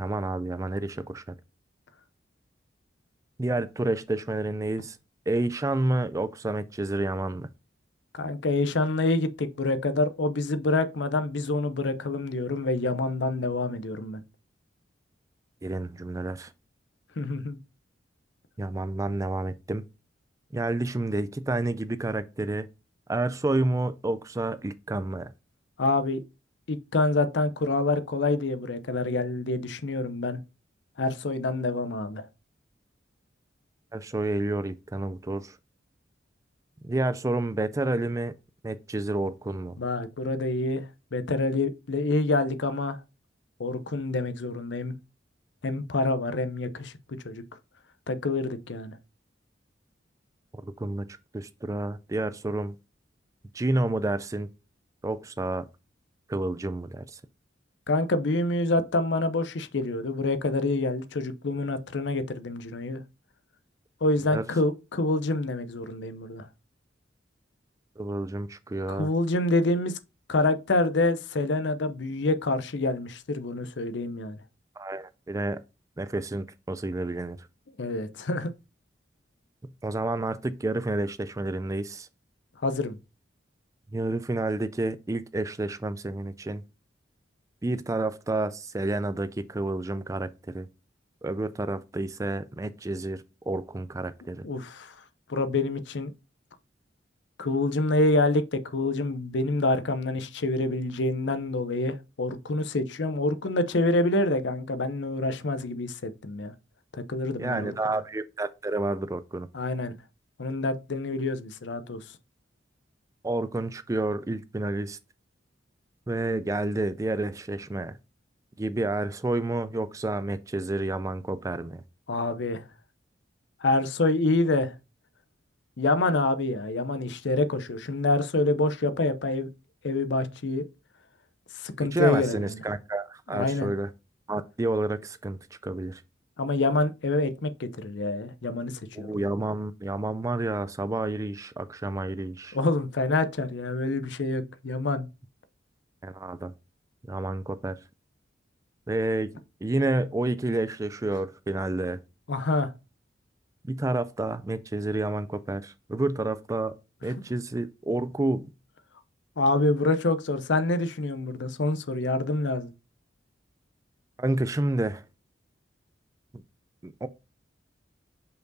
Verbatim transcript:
Aman abi hemen her işe koşar. Diğer tur eşleşmelerindeyiz. Eyşan mı yoksa Medcezir Yaman mı? Kanka Eşanlı'ya gittik buraya kadar. O bizi bırakmadan biz onu bırakalım diyorum ve Yaman'dan devam ediyorum ben. Derin cümleler. Yaman'dan devam ettim. Geldi şimdi iki tane gibi karakteri. Ersoy mu yoksa İlkan mı? Abi İlkan zaten kurallar kolay diye buraya kadar geldi diye düşünüyorum ben. Ersoy'dan devam abi. Ersoy eliyor İlkan'ı bu tur. Diğer sorum Beter Ali mi Medcezir Orkun mu? Bak burada iyi. Beter Ali ile iyi geldik ama Orkun demek zorundayım. Hem para var hem yakışıklı çocuk. Takılırdık yani. Orkun'la çıktı üst tura. Diğer sorum Cino mu dersin yoksa Kıvılcım mı dersin? Kanka büyümüğü zaten bana boş iş geliyordu. Buraya kadar iyi geldi. Çocukluğumun hatırına getirdim Cino'yu. O yüzden Evet, kıv- Kıvılcım demek zorundayım burada. Kıvılcım çıkıyor. Kıvılcım dediğimiz karakter de Selena'da büyüye karşı gelmiştir. Bunu söyleyeyim yani. Aynen. Bir de nefesini tutmasıyla bilinir. Evet. O zaman artık yarı final eşleşmelerindeyiz. Hazırım. Yarı finaldeki ilk eşleşmem senin için. Bir tarafta Selena'daki Kıvılcım karakteri. Öbür tarafta ise Medcezir Orkun karakteri. Uf. Bura benim için Kıvılcım'la iyi geldik de Kıvılcım benim de arkamdan iş çevirebileceğinden dolayı Orkun'u seçiyorum. Orkun da çevirebilir de kanka. Benimle uğraşmaz gibi hissettim ya. Takılırdım ben Yani Orkun'a. daha büyük dertleri vardır Orkun'un. Aynen. Onun dertlerini biliyoruz biz. Rahat olsun. Orkun çıkıyor ilk finalist. Ve geldi diğer eşleşme. Gibi Ersoy mu yoksa Medcezir Yaman Koper mi? Abi Ersoy iyi de Yaman abi ya. Yaman işlere koşuyor. Şimdi Ersoy'la boş yapa yapa ev, evi bahçeyi sıkıntıya girer Geçiremezsiniz yani. kanka Aynen. Ersoy'la. Maddi olarak sıkıntı çıkabilir. Ama Yaman eve ekmek getirir ya. Yaman'ı seçiyorum. Bu Yaman, Yaman var ya sabah ayrı iş, akşam ayrı iş. Oğlum fena açar ya. Böyle bir şey yok. Yaman. Fena adam. Yaman Koper. Ve yine o ikili eşleşiyor finalde. Aha. Bir tarafta Medcezir Yaman Koper. Öbür tarafta Medcezir Orkun. Abi bura çok zor. Sen ne düşünüyorsun burada? Son soru. Yardım lazım. Kanka şimdi o-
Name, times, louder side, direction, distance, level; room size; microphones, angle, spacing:
voice 1, 0.0-1.3 3.4-5.0 5.3-7.5 15.6-16.5 18.6-19.8 20.5-22.7 23.1-25.3 33.9-35.6 36.8-38.3 38.6-39.8 50.5-51.1 51.3-52.7 53.5-54.5 55.0-55.7 56.3-57.0 64.3-64.5 68.0-69.1 74.8-75.6 76.0-77.4 79.6-82.1 83.9-86.6 87.6-90.7 91.2-94.5 107.4-109.5 113.2-115.0 116.1-118.0 118.6-121.8 131.9-133.9 134.3-136.0 138.9-142.6 146.0-146.5 147.1-147.8 148.9-152.0 153.7-156.7 157.0-158.5 164.2-165.0 166.3-166.4 166.8-167.1, right 2 dB, 15° right, 0.4 m, -29 dB
voice 2, 8.2-14.2 17.2-17.6 25.8-26.2 26.7-30.4 31.0-32.2 39.8-43.0 43.6-44.9 45.6-47.4 48.1-49.0 57.9-63.0 64.0-66.5 68.9-69.9 70.3-74.4 77.8-78.5 82.6-83.0 94.4-94.9 95.3-96.1 97.4-106.5 107.1-108.0 109.5-109.9 110.4-112.0 122.1-122.6 123.6-124.7 125.8-129.5 129.8-130.6 131.5-132.6 133.3-133.7 136.4-139.1 142.5-145.1 152.3-152.7 159.4-162.7, left 2 dB, 70° left, 0.6 m, -27 dB
5.3 x 4.5 x 3.9 m
head